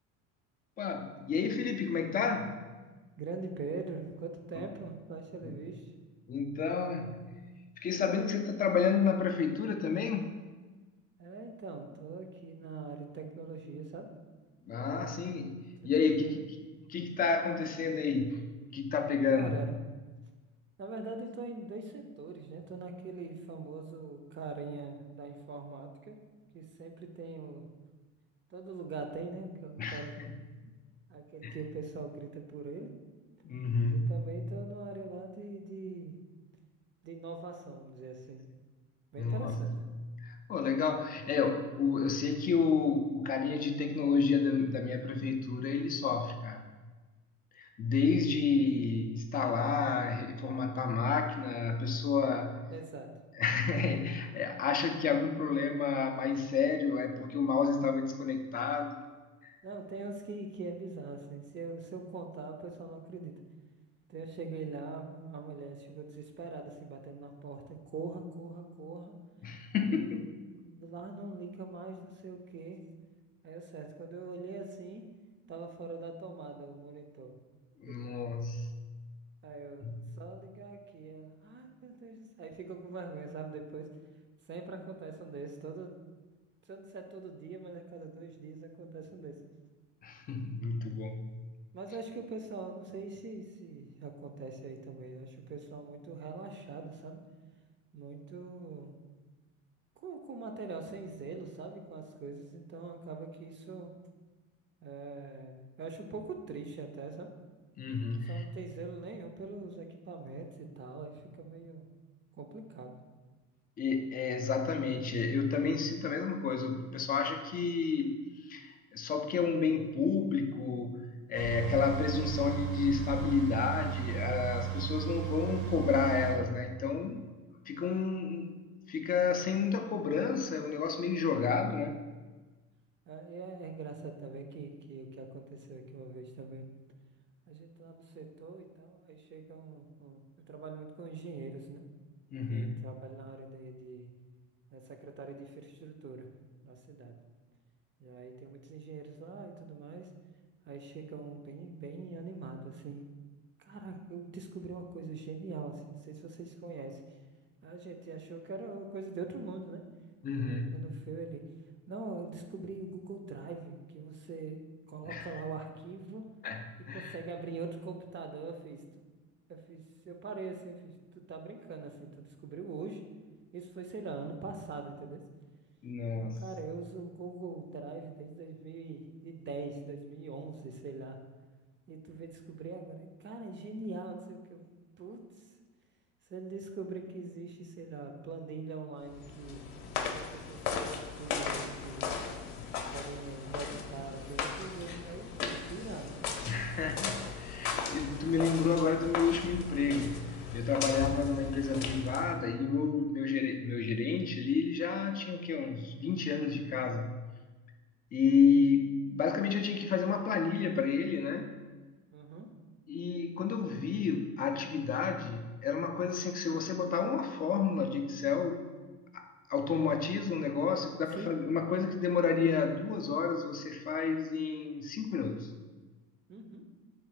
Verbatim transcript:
Opa, e aí, Felipe, como é que tá? Grande Pedro, quanto tempo nós se viste? Então, fiquei sabendo que você está trabalhando na prefeitura também? É, então, tô aqui na área de tecnologia, sabe? Ah, sim. E aí, o que, que, Trabalhando. que que tá acontecendo aí? O que que tá pegando? Cara, na verdade eu tô em dois setores, né? Tô naquele famoso carinha da informática, que sempre tem o... Todo lugar tem, né? Que eu falo, aquele que o pessoal grita por ele. E Uhum. também tô na área lá de, de, de inovação, vamos dizer assim. Bem Nossa. interessante. Pô, legal. É, o, eu sei que o, o carinha de tecnologia da, da minha prefeitura, ele sofre, cara. Desde instalar, formatar a máquina, a pessoa Exato. é, acha que algum problema mais sério é porque o mouse estava desconectado. Não, tem uns que, que é bizarro, assim. Se eu, se eu contar, o pessoal não acredita. Então eu cheguei lá, a mulher chegou desesperada, assim, batendo na porta. Corra, corra, corra. E lá não liga mais, não sei o quê. Aí eu certo. Quando eu olhei assim, tava fora da tomada o monitor. Nossa. Aí eu, só ligar aqui. Ela, ai meu Deus do céu. Aí fica com vergonha, sabe? Depois sempre acontece um desses. Todo, se eu disser todo dia, mas a cada dois dias acontece um desses. Muito bom. Mas eu acho que o pessoal, não sei se, se acontece aí também, eu acho o pessoal muito relaxado, sabe? Muito com, com material sem zelo, sabe? Com as coisas, então acaba que isso é, eu acho um pouco triste até, sabe? O Uhum. pessoal não tem zelo nenhum pelos equipamentos e tal, aí fica meio complicado. E, é, exatamente. Eu também sinto a mesma coisa. O pessoal acha que só porque é um bem público, é, aquela presunção ali de estabilidade, as pessoas não vão cobrar elas, né? Então fica, um, fica sem muita cobrança, é um negócio meio jogado, né? É, e é, é engraçado também que, que o que aconteceu aqui uma vez também. A gente lá no setor e tal, aí chega um, um- eu trabalho muito com engenheiros, né? E Uhum. trabalho na área de, de da Secretaria de Infraestrutura da cidade. E aí tem muitos engenheiros lá e tudo mais. Aí chega um bem, bem animado, assim. Cara, eu descobri uma coisa genial, assim, não sei se vocês conhecem. A gente achou que era uma coisa de outro mundo, né? Aí Uhum. quando foi ele, não, eu descobri o Google Drive, que você coloca lá o arquivo e consegue abrir outro computador. Eu fiz, eu fiz, eu parei assim, eu fiz, tu tá brincando assim, tu descobriu hoje? Isso foi, sei lá, ano passado, entendeu? Eu, cara, Nossa. eu uso o Google Drive desde dois mil e dez, dois mil e onze, sei lá. E tu veio descobrir agora, cara, é genial, não sei o que. Putz, se ele descobrir que existe, sei lá, planilha online que você consegue tudo isso, podem me editar, às vezes ele vai pirar. E tu me lembrou agora do meu último emprego. Eu trabalhava numa empresa privada e o meu, meu, gere- meu gerente ali ele já tinha o quê? Uns vinte anos de casa. E basicamente eu tinha que fazer uma planilha para ele, né? Uhum. E quando eu vi a atividade, era uma coisa assim que se você botar uma fórmula de Excel, automatiza um negócio, dá para Sim. fazer uma coisa que demoraria duas horas, você faz em cinco minutos. Uhum.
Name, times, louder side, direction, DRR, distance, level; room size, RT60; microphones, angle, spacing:
voice 1, 0.8-2.6 4.6-4.7 5.4-5.6 6.3-7.2 7.8-10.4 14.7-16.4 16.9-18.4 18.7-19.6 29.8-30.0 31.4-31.6 33.4-34.3 39.2-39.8 40.2-46.6 47.6-52.6 53.4-59.0 59.4-59.6 69.4-70.3 77.8-78.8 79.8-80.2 90.0-91.4 107.8-108.5 113.8-118.2 118.5-127.3 127.7-128.5 128.9-132.0 142.3-142.8 160.2-160.8 165.1-165.3 166.4-167.2 175.8-176.4 196.5-207.1 208.1-211.5 212.9-218.6 219.1-225.5, left 5 dB, 25° left, 6 dB, 0.3 m, -31 dB
voice 2, 3.2-5.9 11.2-14.1 15.8-15.9 16.2-16.4 19.3-19.7 20.8-26.2 26.5-27.7 28.5-30.1 31.1-32.9 33.9-36.2 37.0-38.4 39.1-39.7 52.7-53.1 59.6-63.3 64.1-69.2 69.9-70.2 70.5-72.8 73.4-75.0 75.5-77.3 77.8-78.2 79.4-79.9 80.2-83.9 84.5-86.0 86.7-89.3 91.7-97.2 97.9-99.0 100.0-103.9 104.8-107.3 108.3-111.9 112.3-113.0 133.1-136.7 137.5-140.2 140.5-141.8 142.5-144.1 144.7-146.3 146.6-147.2 148.0-150.1 150.7-153.0 153.7-157.0 157.6-159.8 160.4-161.4 161.9-164.6 164.9-166.2 166.9-168.8 169.5-173.0 173.5-175.2 176.2-181.2 181.9-184.6 185.0-185.5 186.3-189.7 190.1-192.1 192.9-196.2 212.1-212.5 221.2-221.3 226.3-226.6, right 4 dB, 30° right, 5 dB, 0.6 m, -43 dB
sound 1, 121.3-126.4, right 11 dB, 80° right, 0.9 m, -35 dB
sound 2, 189.1-202.4, left 6 dB, 65° left, 0.7 m, -37 dB
3.2 x 3.2 x 4.7 m, 1.3 s
hypercardioid pair, 75°, 41 cm